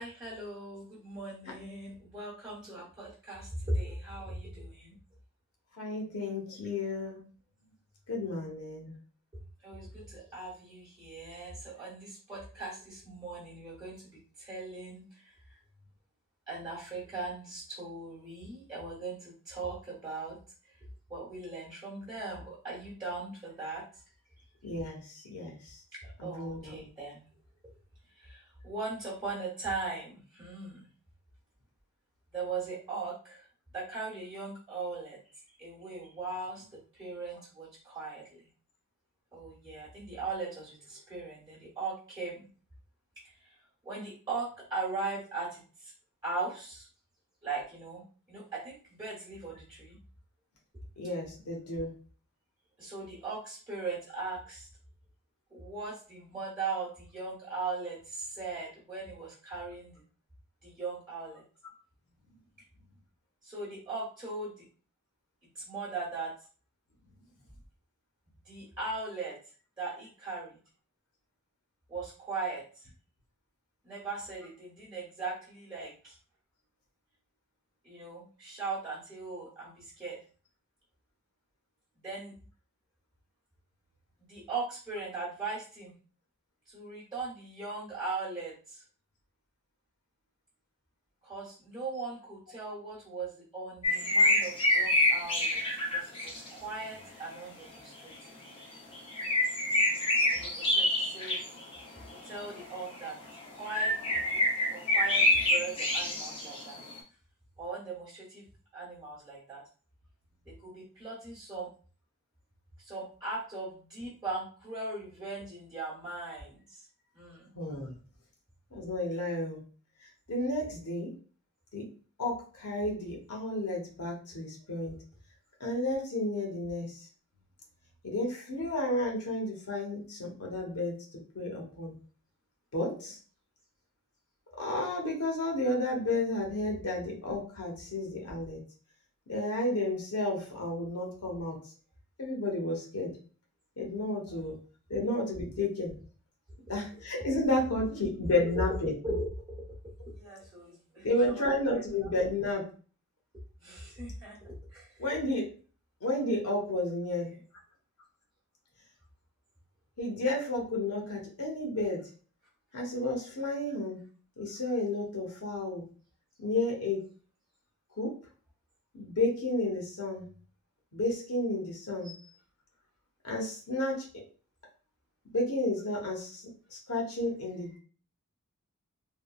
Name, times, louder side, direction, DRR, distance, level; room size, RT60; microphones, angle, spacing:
voice 1, 0.0-4.9 9.6-15.3 16.5-20.4 20.6-20.7 21.1-23.8 25.9-27.3 28.2-30.9 32.3-33.5 33.7-35.2 35.6-38.4 39.3-42.5 43.2-43.6 43.8-45.9 46.2-46.9 47.4-48.0 48.3-50.0 52.8-54.7 55.5-60.0 60.6-61.4 63.4-64.6 65.5-66.4 68.4-69.4 69.8-70.6 71.9-72.9 73.8-76.2 77.8-80.2 82.0-82.3 84.3-85.9 86.7-88.8 91.2-95.6 95.9-98.1 100.3-101.4 102.2-103.2 103.5-104.4 104.7-106.8 107.6-108.4 108.7-109.6 110.4-111.7 112.8-116.8 117.1-117.5 124.3-124.4 144.2-144.5 146.9-147.0 148.5-148.6 149.0-149.2 150.0-152.1 153.6-155.1 157.1-157.4 172.0-172.3, right 3 dB, 20° right, -7 dB, 1.1 m, -39 dB
voice 2, 5.8-7.2 8.1-8.9 24.6-25.0 25.3-25.6 26.2-26.8 51.0-51.9 117.5-117.9 118.7-119.6 120.3-121.1 121.7-121.8 122.2-124.9 125.6-126.9 128.0-130.9 131.3-131.9 132.7-133.1 134.6-138.6 139.3-141.6 142.2-143.1 143.8-144.6 144.9-146.0 146.7-148.9 151.0-152.6 155.0-155.5 156.0-157.3 160.0-162.0 162.7-164.0 164.4-165.8 166.4-167.0 168.0-168.1 168.9-170.2 170.9-172.1 173.2-174.0 175.3-176.4 176.7-177.8, left 2 dB, 90° left, 0 dB, 1.0 m, -32 dB
sound 1, 93.8-96.5 98.9-101.8 102.6-102.9 103.7-107.0, left 1 dB, 25° left, 0.6 m, -27 dB
3.5 x 2.1 x 2.3 m, 0.38 s
head